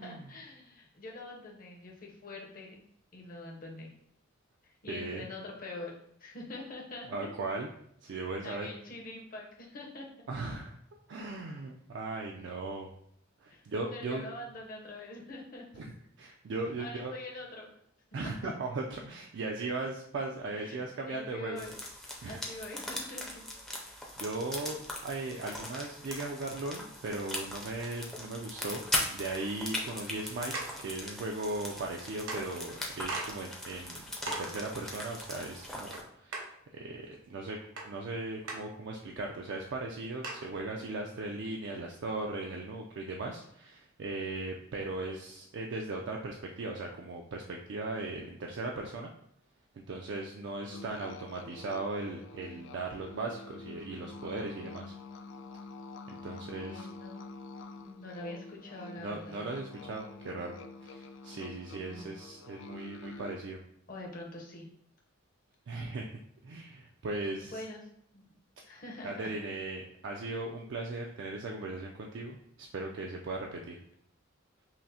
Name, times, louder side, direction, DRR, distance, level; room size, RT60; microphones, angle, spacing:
voice 1, 0.0-2.8 3.1-3.9 4.6-5.9 6.2-7.3 8.4-10.3 13.5-13.6 13.9-15.7 16.8-17.7 20.5-20.8 21.0-21.8 22.3-23.4 56.3-57.3 57.8-59.5 61.6-62.2 63.9-64.7 67.4-67.8 68.1-68.2 68.7-69.3, left 2 dB, 45° left, -1 dB, 0.7 m, -44 dB
voice 2, 4.9-5.3 7.1-7.7 8.0-8.7 10.3-10.8 11.1-12.9 13.4-14.2 15.8-15.9 16.2-17.1 18.1-21.6 22.2-22.4 24.2-34.0 34.3-36.4 36.7-37.6 37.8-49.1 49.8-54.9 56.1-56.9 59.0-60.5 60.8-63.6 65.7-67.6 69.0-73.8, right 2 dB, 60° right, 0 dB, 0.4 m, -38 dB
sound 1, 21.6-36.0, left 1 dB, ahead, 0.5 m, -40 dB
sound 2, 30.5-30.8 31.8-31.9 32.3-32.4 33.1-33.3 33.7-33.8 34.3-34.6 35.9-36.0 36.3-36.4 37.8-37.9 38.5-38.6 39.2-39.3 39.5-39.6 40.2-40.5, right 3 dB, 75° right, 1.0 m, -37 dB
sound 3, 50.7-63.4, left 3 dB, 60° left, 0.3 m, -47 dB
5.6 x 2.0 x 2.7 m, 0.69 s
head